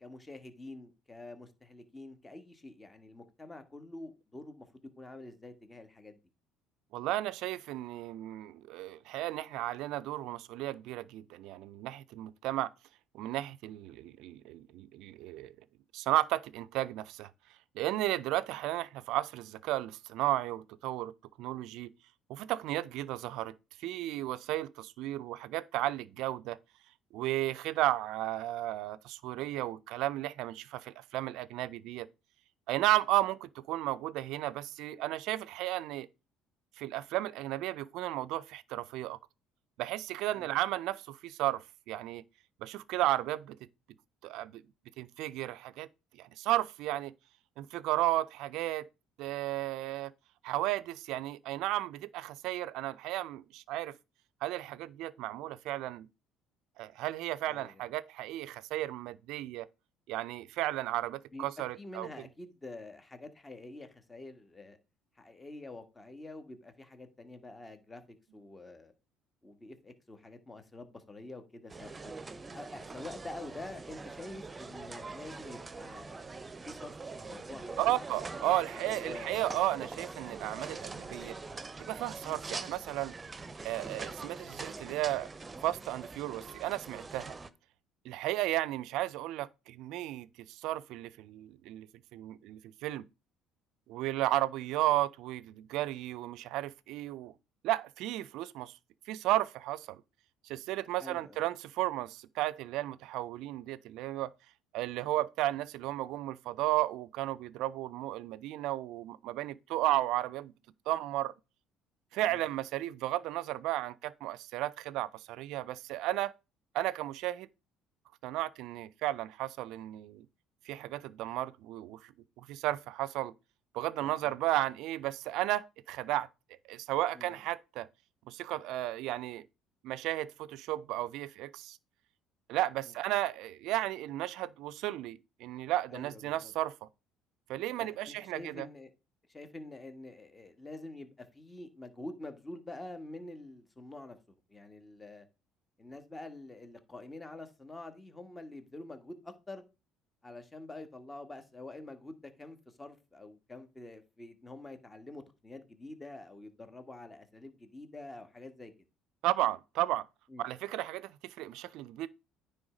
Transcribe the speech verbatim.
كمشاهدين، كمستهلكين، كأي شيء، يعني المجتمع كلّه دوره المفروض يكون عامل إزاي تجاه الحاجات دي؟ والله أنا شايف إن م آآ الحقيقة إن إحنا علينا دور ومسؤولية كبيرة جدًا، يعني من ناحية المجتمع ومن ناحية ال ال ال ال ال ال الصناعة بتاعة الإنتاج نفسها، لإن دلوقتي حاليًا إحنا في عصر الذكاء الاصطناعي والتطور التكنولوجي، وفي تقنيات جديدة ظهرت، في وسائل تصوير وحاجات تعلّي الجودة، وخِدع آه، تصويرية والكلام اللي إحنا بنشوفها في الأفلام الأجنبي ديّة، أي نعم آه ممكن تكون موجودة هنا، بس أنا شايف الحقيقة إن في الأفلام الأجنبية بيكون الموضوع فيه احترافية أكتر، باحس كده إن إمم. العمل نفسه فيه صرف، يعني باشوف كده عربيات بتت بت ب بتنفجر، حاجات يعني صرف يعني انفجارات، حاجات آآ، حوادث، يعني أي نعم بتبقى خساير، أنا الحقيقة مش عارف هل الحاجات ديّة معمولة فعلًا آآ، هل هي فعلًا أيوه. حاجات حقيقي خساير مادية، يعني فعلًا عربيات بيبقى اتكسرت في أو منها كده؟ أكيد حاجات حقيقية، خساير حقيقية واقعية، وبيبقى في حاجات تانية بقى graphics و وVFX وحاجات مؤثرات بصرية وكده، ف ف أ أ سواء ده أو ده أنت شايف إن لازم يبقى في صرف في الموضوع أو آه، كده؟ آه الحقيقة الحقيقة آه، أنا شايف إن الأعمال الأجنبية بيبقى فيها صرف، يعني مثلًا آآ سمعت سلسلة اللي هي Fast and Furious أنا سمعتها، الحقيقة يعني مش عايز أقول لك كمية الصرف اللي في ال اللي في الفيلم اللي في الفيلم، والعربيات والجري ومش عارف إيه و لأ في فلوس مص في صرف حصل، سلسلة مثلًا أيوه. Transformers بتاعة اللي هي المتحولين ديّة اللي هو اللي هو بتاع الناس اللي هم جُم من الفضاء وكانوا بيضربوا الم المدينة ومباني بتُقع وعربيات بتتدمر، فعلًا إمم. مصاريف بغض النظر بقى عن كانت مؤثرات خِدع بصرية، بس أنا أنا كمشاهد اقتنعت إن فعلًا حصل إن في حاجات اتدمّرت و وف وفي صرف حصل، بغض النظر إمم. بقى عن إيه، بس أنا اتخدعت، أ سواء كان إمم. حتى موسيقى آآ يعني مشاهد Photoshop أو في إف إكس لأ، بس إمم. أنا يعني المشهد وصل لي إن لأ، ده الناس أيوه دي ناس بالضبط. صارفة، فليه ما طب نبقاش أنت إحنا شايف كده؟ إن شايف إن إن آآ لازم يبقى في مجهود مبذول بقى من الصُنّاع نَفْسهم، يعني ال الناس بقى ال اللي قائمين على الصناعة دي هم اللي يبذلوا مجهود أكتر، علشان بقى يطلّعوا بقى سواء المجهود ده كان في صرف أو كان في في إن هم يتعلّموا تقنيات جديدة أو يتدرّبوا على أساليب جديدة أو حاجات زي كده. طبعًا، طبعًا، إمم. وعلى فكرة الحاجات ديّة هتفرق بشكل كبير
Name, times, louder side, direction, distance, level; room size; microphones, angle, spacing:
voice 1, 0.0-6.2 40.3-40.5 57.5-57.8 61.3-61.5 61.8-64.8 65.1-68.9 69.4-72.1 72.5-76.2 76.6-78.0 78.7-79.3 101.0-101.4 112.3-112.4 124.0-124.3 127.1-127.4 135.9-136.5 137.8-138.9 139.3-144.2 144.5-145.3 145.8-149.6 150.2-158.7 160.3-160.5, left 2 dB, 20° left, 1.5 m, -47 dB
voice 2, 6.9-12.7 13.1-15.5 15.9-17.3 17.7-21.1 21.4-21.9 22.3-26.6 27.1-32.1 32.7-36.1 36.8-39.2 39.8-42.2 42.6-43.6 44.2-44.6 45.0-45.9 46.1-47.1 47.6-48.9 49.2-50.1 50.4-54.0 54.4-56.1 56.8-59.7 60.1-62.1 77.8-81.4 81.8-83.1 83.6-85.3 85.6-87.4 88.0-93.1 93.9-97.3 97.6-98.7 99.1-100.0 100.4-104.3 104.7-110.5 110.9-111.3 112.1-116.3 116.7-117.5 118.2-120.3 120.7-123.3 123.7-126.3 126.7-127.9 128.3-129.4 129.8-131.8 132.5-136.9 137.5-138.7 159.2-160.1 160.4-162.1, right 15 dB, 70° right, 0.4 m, -34 dB
sound 1, 71.7-87.5, right 3 dB, 25° right, 0.8 m, -43 dB
9.5 x 3.4 x 5.0 m
supercardioid pair, 70°, 0 cm